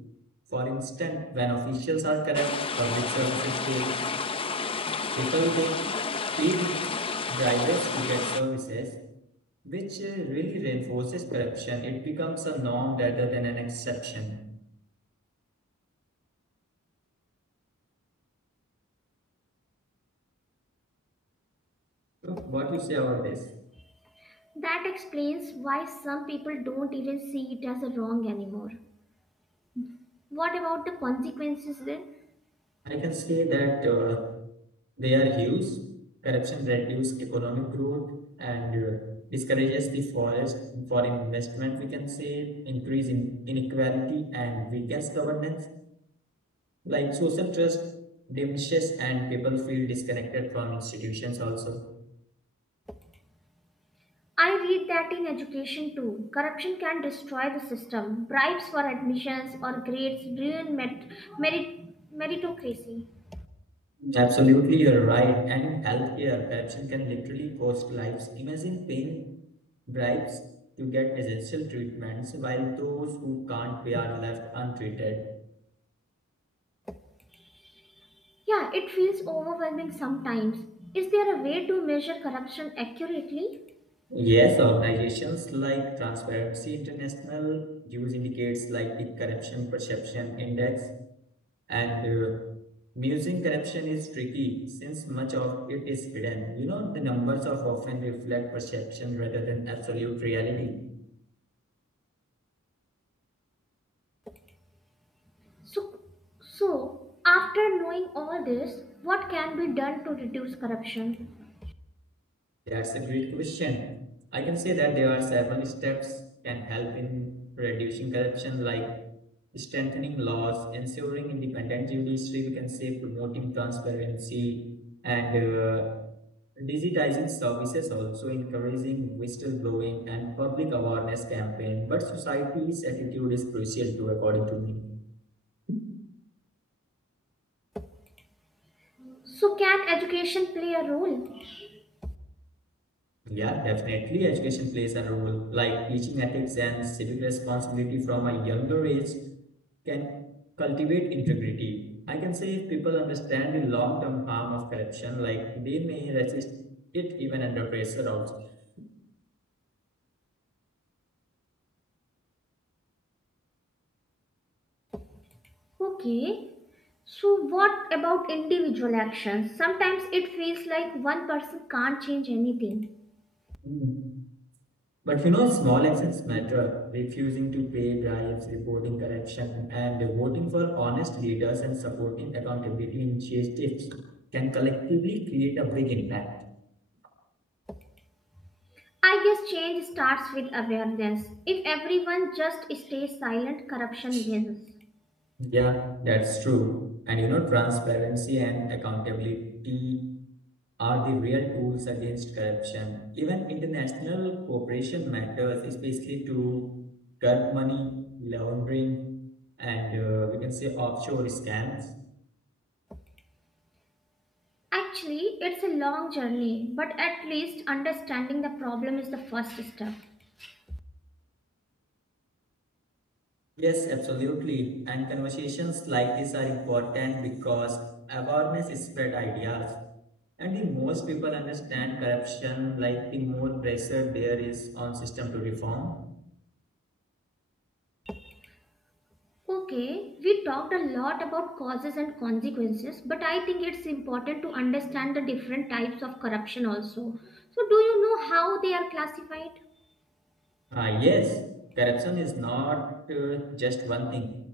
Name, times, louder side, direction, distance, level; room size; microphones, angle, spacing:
voice 1, 0.5-4.0 5.2-5.8 6.4-6.8 7.3-9.0 9.6-14.4 22.2-23.4 32.8-34.2 35.0-35.8 36.2-38.1 38.4-39.0 39.3-45.6 46.8-47.8 48.3-51.8 64.0-69.2 69.9-70.4 70.8-75.2 84.1-87.7 87.9-90.8 91.7-92.4 93.0-100.8 112.7-113.8 114.3-117.3 117.6-118.9 119.5-124.6 125.0-125.9 126.6-134.8 143.3-149.2 149.9-150.1 150.6-156.5 156.9-158.4 173.6-173.9 175.0-183.9 184.3-186.3 194.1-194.3 195.4-196.7 197.1-200.0 200.8-206.7 207.2-209.0 209.6-211.8 223.6-229.7 230.4-236.0 250.7-251.4 251.8-254.3, right 1 dB, 45° right, 4.0 m, -28 dB
sound 1, 2.3-8.4, left 4 dB, 25° left, 0.9 m, -31 dB
voice 2, 24.2-28.8 29.8-30.0 30.3-32.1 54.4-63.0 78.5-83.6 105.6-106.0 106.4-111.7 139.0-141.8 165.8-166.5 167.1-172.9 189.0-194.7 214.7-220.0 220.4-220.5 238.1-238.3 239.5-247.3 247.6-249.5, equal, ahead, 1.2 m, -29 dB
28.0 x 27.5 x 4.7 m
head